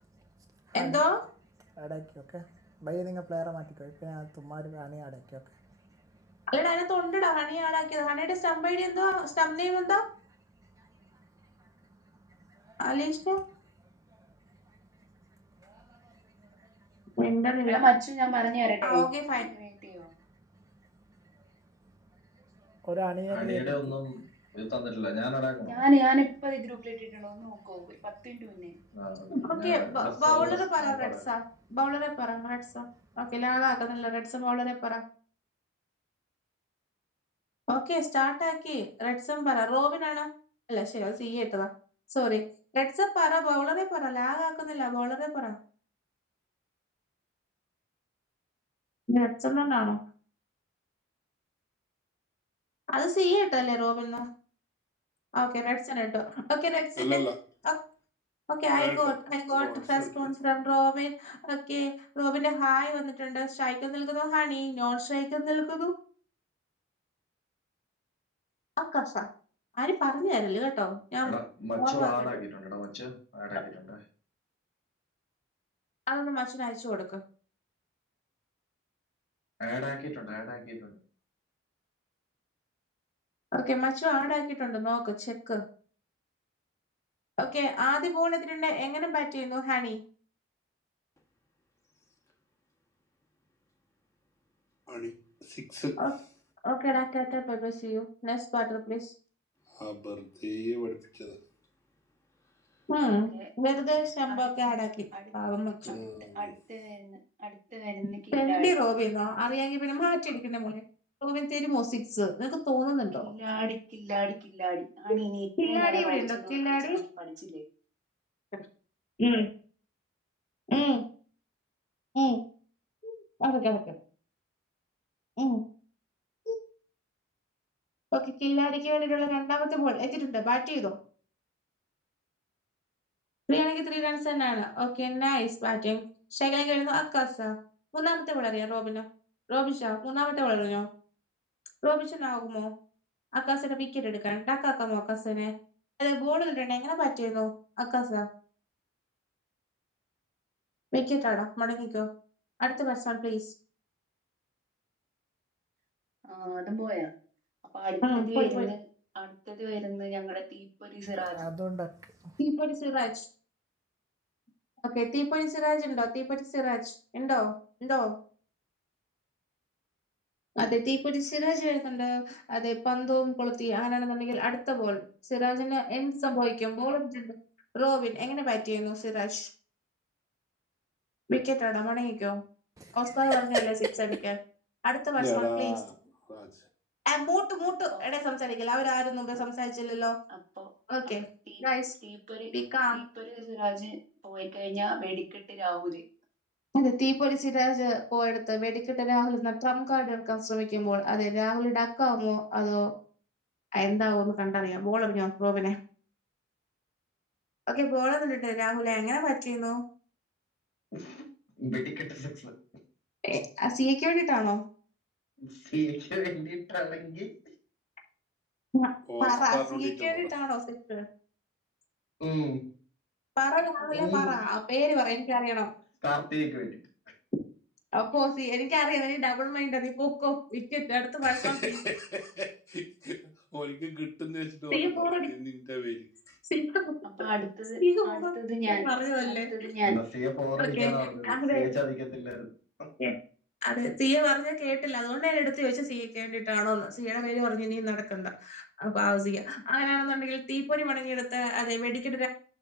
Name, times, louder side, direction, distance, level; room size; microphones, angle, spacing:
voice 1, 0.7-1.2 6.5-10.1 12.8-13.4 17.2-17.8 18.8-19.5 29.3-31.4 31.7-32.9 33.2-35.0 37.7-40.3 40.7-41.7 42.1-42.4 42.7-45.6 49.1-50.0 52.9-54.3 55.3-57.2 57.6-57.7 58.6-65.9 68.9-69.3 69.8-71.3 71.8-72.3 76.1-77.2 83.5-85.6 87.4-90.0 96.0-96.1 96.6-99.1 102.9-104.9 105.3-105.9 108.3-110.8 111.2-113.2 115.1-115.2 115.6-117.0 119.2-119.5 120.7-121.0 122.1-122.4 123.0-123.8 125.4-125.6 126.5-126.6 128.1-131.0 133.5-136.0 136.3-137.6 137.9-139.1 139.5-140.9 141.8-142.7 143.3-145.5 146.0-147.5 147.8-148.3 150.9-152.1 152.6-153.5 158.0-158.7 162.4-163.3 164.9-167.5 167.8-168.1 170.6-175.0 175.3-177.3 177.7-179.5 181.3-182.4 182.9-184.4 184.8-185.7 187.0-190.2 190.9-191.2 191.6-191.9 192.5-193.0 196.7-202.9 203.7-205.8 207.7-209.8 213.2-214.6 218.7-218.9 219.2-221.0 223.4-225.7 227.9-231.6 234.7-235.3 236.5-236.9 237.8-238.4 238.7-239.7 240.6-240.9 241.2-241.7 243.0-243.1 243.6-252.3, left 1 dB, 35° left, 1.2 m, -28 dB
voice 2, 2.8-5.2 22.8-23.6 161.3-161.9, right 1 dB, 15° right, 0.4 m, -36 dB
voice 3, 17.7-19.0 19.5-20.1 25.7-28.8 103.0-103.5 104.3-104.4 105.1-105.2 105.9-106.0 106.3-108.7 113.2-117.6 156.3-157.1 157.7-158.0 158.3-158.8 159.1-161.4 187.9-188.0 190.6-190.7 191.5-191.6 192.0-192.5 192.9-194.0 194.2-196.0 237.2-238.8 239.2-240.0, right 2 dB, 40° right, 1.8 m, -31 dB
voice 4, 23.3-24.2 24.5-25.8 28.9-31.2 71.2-74.0 79.6-80.9 210.9-211.2 211.6-212.5 215.4-217.3 222.2-222.7 223.9-224.3 226.0-226.8 239.8-242.5 242.8-242.9, left 1 dB, 60° left, 2.3 m, -33 dB
voice 5, 57.0-57.3 58.7-59.0 59.6-60.1 94.9-95.1 95.5-95.9 99.7-101.4 105.8-106.5 185.2-185.9 186.3-186.6 219.1-220.3 231.2-233.2 233.5-236.4, left 1 dB, 15° left, 1.4 m, -35 dB
11.5 x 4.3 x 2.5 m
head